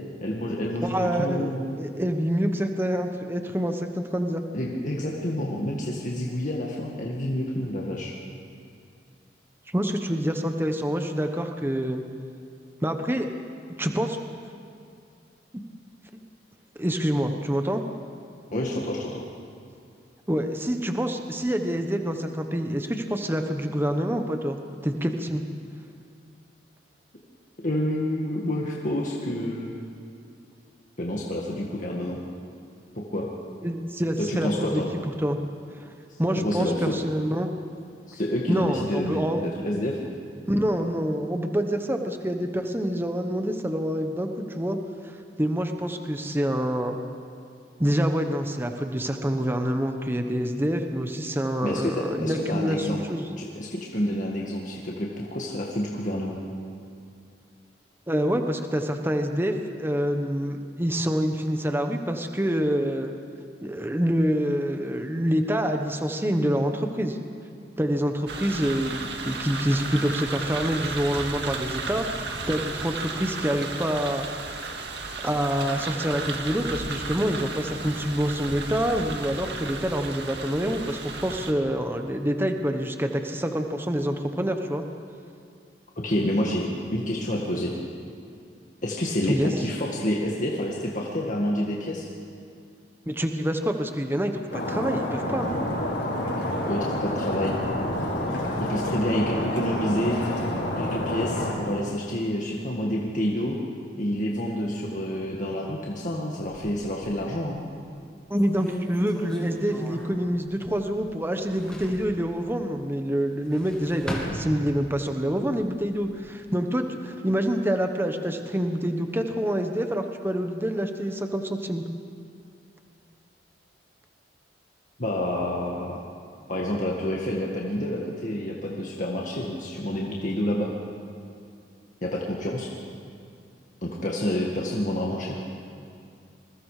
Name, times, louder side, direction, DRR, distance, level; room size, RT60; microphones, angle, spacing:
voice 1, 0.2-1.6 4.5-8.1 18.5-19.2 27.6-29.8 31.0-32.2 33.0-33.3 34.2-34.9 36.4-36.9 38.1-40.0 51.6-53.0 53.4-56.4 86.0-87.7 88.8-92.1 96.5-97.6 98.6-100.2 100.8-103.6 104.0-107.6 125.0-126.0 126.5-130.7 132.0-132.7 133.8-135.4, left 1 dB, 45° left, -2 dB, 1.9 m, -28 dB
voice 2, 0.8-4.4 9.7-12.0 12.8-13.3 13.8-14.2 16.7-17.8 20.3-25.4 33.6-34.8 35.2-35.4 35.8-35.9 36.2-37.5 38.5-39.4 40.5-44.8 45.4-47.0 47.8-53.3 58.1-63.1 63.6-67.2 67.8-72.1 72.5-74.6 75.2-84.8 89.3-89.5 93.1-95.5 108.3-121.8, equal, 15° right, 5 dB, 1.2 m, -26 dB
sound 1, 68.3-81.5, right 3 dB, 70° right, 2.0 m, -34 dB
Stream, 94.5-101.5, left 1 dB, 90° left, 5.1 m, -28 dB
sound 2, 106.5-107.4 107.9-108.0 108.3-111.0 111.3-112.1 113.2-115.0 115.4-116.1, equal, 5° left, 3.5 m, -37 dB
27.5 x 22.0 x 5.0 m, 2.4 s
head